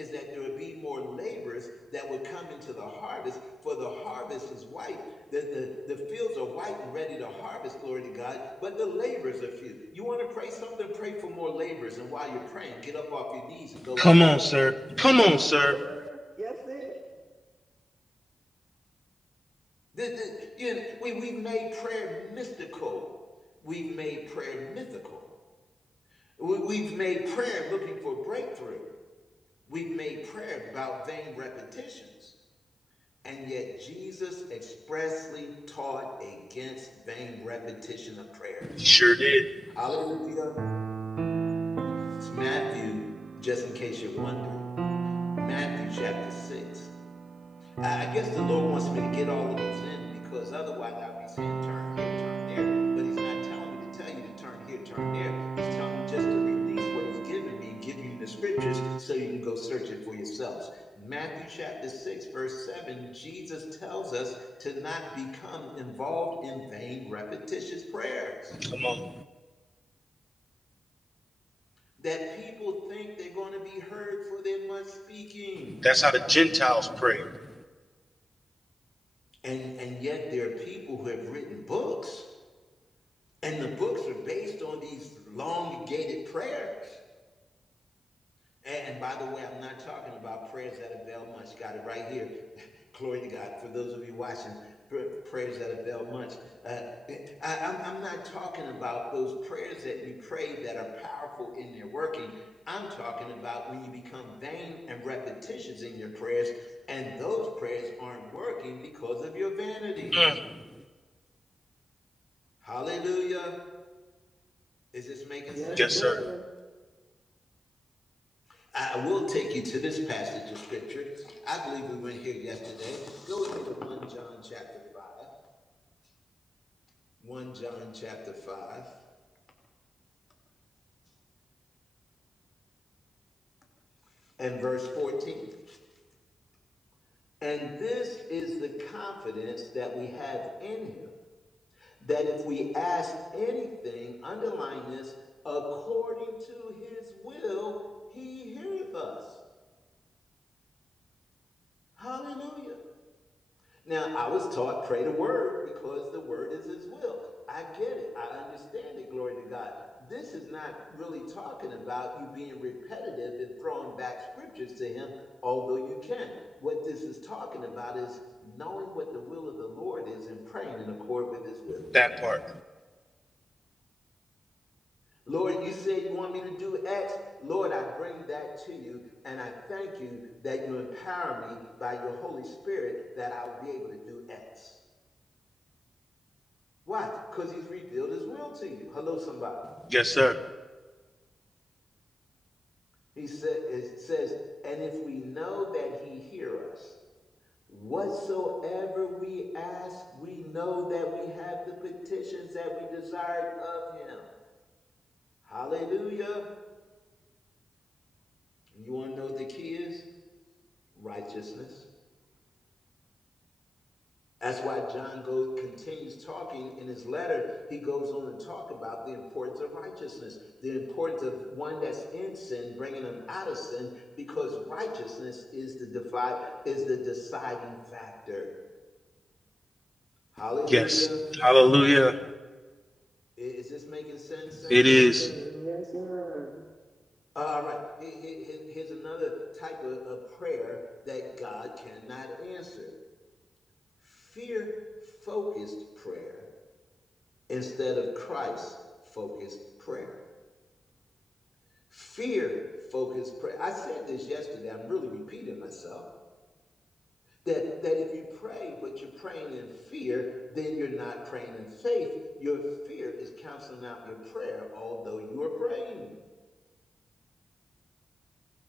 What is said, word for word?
is that there would be more laborers that would come into the harvest, for the harvest is white. The, the, the fields are white and ready to harvest, glory to God, but the laborers are few. You want to pray something? Pray for more laborers. And while you're praying, get up off your knees and go. Come on, sir. Come on, sir. Yes, sir. The, the, you know, we, we've made prayer mystical. We've made prayer mythical. We, we've made prayer looking for breakthrough. We've made prayer about vain repetitions. And yet Jesus expressly taught against vain repetition of prayer. He sure did. Hallelujah. It's Matthew, just in case you're wondering. Matthew chapter six. I guess the Lord wants me to get all of those in, because otherwise I'll be saying turn here, turn there. But he's not telling me to tell you to turn here, turn there. He's telling me just to release what he's given me, give you the scriptures so you can go search it for yourselves. Matthew chapter six, verse seven, Jesus tells us to not become involved in vain, repetitious prayers. Come on. That people think they're going to be heard for their much speaking. That's how the Gentiles pray. And, and yet there are people who have written books, and the books are based on these elongated prayers. And by the way, I'm not talking about prayers that avail much. Got it right here. Glory to God. For those of you watching, prayers that avail much. Uh, I, I'm, I'm not talking about those prayers that you pray that are powerful in their working. I'm talking about when you become vain and repetitious in your prayers, and those prayers aren't working because of your vanity. Hallelujah. Is this making sense? Yes, sir. I will take you to this passage of scripture. I believe we went here yesterday. Go with me to First John chapter five. First John chapter five. And verse fourteen. And this is the confidence that we have in him, that if we ask anything, underline this, according to his will, he heareth us. Hallelujah. Now, I was taught pray the word because the word is his will. I get it. I understand it. Glory to God. This is not really talking about you being repetitive and throwing back scriptures to him, although you can. What this is talking about is knowing what the will of the Lord is and praying in accord with his will. That part. Lord, you said you want me to do X. Lord, I bring that to you, and I thank you that you empower me by your Holy Spirit that I'll be able to do X. Why? Because he's revealed his will to you. Hello, somebody. Yes, sir. He said, it says, and if we know that he hears us, whatsoever we ask, we know that we have the petitions that we desired of him. Hallelujah. You want to know what the key is? Righteousness. That's why John goes, continues talking in his letter. He goes on to talk about the importance of righteousness, the importance of one that's in sin, bringing them out of sin, because righteousness is the divide, is the deciding factor. Hallelujah. Yes. Hallelujah. Is this making sense? It is. Yes, sir. All right. Here's another type of, of prayer that God cannot answer. Fear-focused prayer instead of Christ-focused prayer. Fear-focused prayer. I said this yesterday. I'm really repeating myself. That, that if you pray, but you're praying in fear, then you're not praying in faith. Your fear is canceling out your prayer, although you are praying.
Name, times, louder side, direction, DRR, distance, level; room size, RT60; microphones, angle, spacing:
voice 1, 0.0-3.4 3.6-5.0 5.3-14.1 14.4-14.6 19.9-23.0 23.6-25.2 26.4-28.8 29.7-32.3 33.2-38.9 39.8-40.6 42.0-43.0 43.4-44.6 45.3-46.9 47.6-52.7 53.0-68.6 72.0-75.8 79.4-82.2 83.4-87.0 88.6-92.3 92.5-110.2 112.6-113.5 114.9-115.8 118.5-124.6 124.9-125.3 127.2-128.9 134.4-135.8 137.4-141.1 141.8-145.1 145.4-147.8 148.1-149.4 152.0-152.8 153.8-157.2 157.5-165.1 165.4-171.8 175.3-184.8 186.9-189.6 193.2-194.3 194.6-197.0 197.7-204.3 205.4-206.5 208.7-210.0 211.0-211.8 214.4-217.4 217.7-228.5 230.3-231.2 233.4-234.8 237.4-240.8 241.0-242.9 244.1-244.7 245.0-246.4 247.5-248.8 249.1-250.2 251.9-252.5 252.9-256.0 257.5-260.2 260.5-262.1 262.4-266.1, left 2 dB, 50° left, 2 dB, 7.0 m, -35 dB
voice 2, 14.0-15.7 38.7-39.5 68.6-69.2 75.8-77.4 110.1-110.5 115.8-116.2 171.9-172.4 189.9-190.4 230.7-231.1 231.4-232.2 234.7-235.3, left 1 dB, 10° left, 8 dB, 2.2 m, -21 dB
voice 3, 15.1-17.0 115.6-116.4 234.9-236.7, right 2 dB, 25° right, -3 dB, 4.8 m, -37 dB
sound 1, 40.1-59.0, right 5 dB, 65° right, 1.6 m, -33 dB
29.0 x 25.5 x 5.7 m, 1.4 s
cardioid pair, 50°, 0 cm